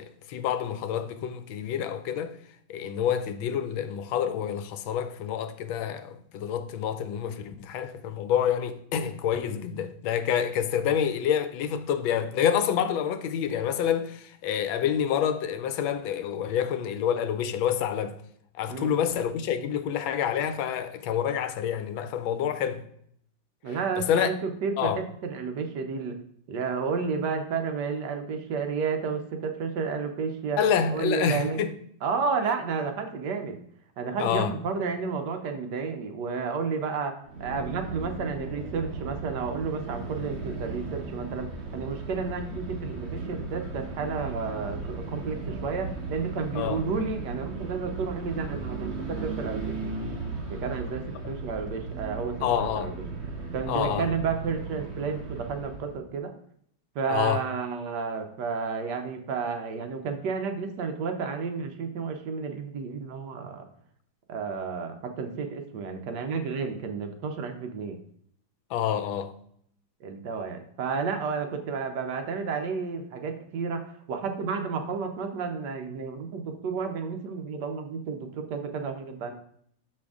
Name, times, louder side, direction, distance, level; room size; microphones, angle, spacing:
voice 1, 0.0-2.4 2.7-18.2 18.5-22.8 24.0-24.3 24.8-25.0 30.6-31.7 34.2-34.5 46.5-46.8 52.4-53.0 53.7-54.1 57.1-57.4 68.7-69.3, left 8 dB, 85° left, 1.4 m, -28 dB
voice 2, 23.6-26.2 26.5-30.6 30.9-31.6 32.0-33.6 34.0-37.1 37.4-49.7 50.5-52.9 53.5-56.3 56.9-63.7 64.3-68.0 70.0-73.8 74.1-79.3, right 5 dB, 65° right, 1.2 m, -31 dB
sound 1, 37.3-56.0, right 3 dB, 40° right, 1.1 m, -36 dB
6.5 x 5.0 x 3.5 m
omnidirectional pair, 2.1 m